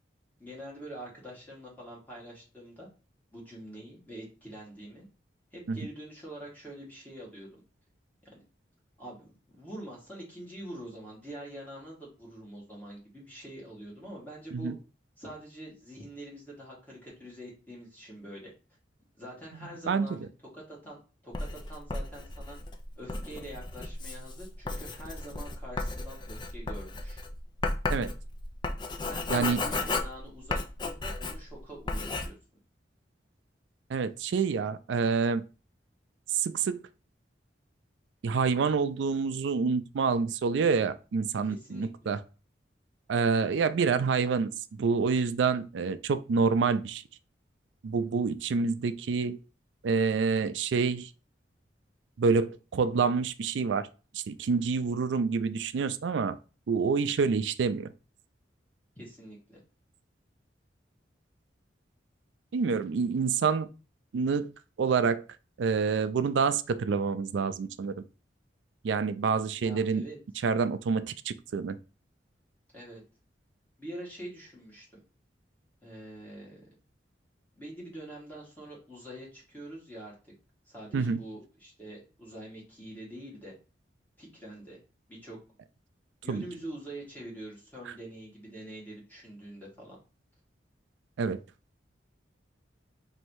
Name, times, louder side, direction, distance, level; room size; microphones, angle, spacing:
voice 1, 0.4-2.9 3.3-5.0 5.5-7.6 8.3-8.4 9.0-14.7 15.2-18.5 19.1-20.3 20.5-21.0 21.2-22.6 23.0-27.2 29.0-32.4 41.5-42.1 59.0-59.6 69.6-70.2 72.7-73.0 73.8-75.0 75.8-76.6 77.5-80.3 80.7-83.5 84.2-84.8 85.1-85.4 86.2-90.0, right 1 dB, 10° left, 1.5 m, -45 dB
voice 2, 19.9-20.2 27.9-28.1 29.3-29.6 33.9-35.4 36.3-36.8 38.2-42.2 43.1-44.5 44.8-47.0 47.8-49.4 49.8-51.1 52.2-53.8 54.1-56.4 56.7-57.9 62.5-63.7 64.1-64.5 64.8-65.2 65.6-67.9 68.8-70.0 70.4-71.8 80.9-81.2 86.3-86.4 91.2-91.4, right 5 dB, 80° right, 0.4 m, -27 dB
Writing, 21.3-31.6 31.9-32.3, left 3 dB, 25° left, 0.4 m, -34 dB
3.1 x 2.7 x 4.5 m
head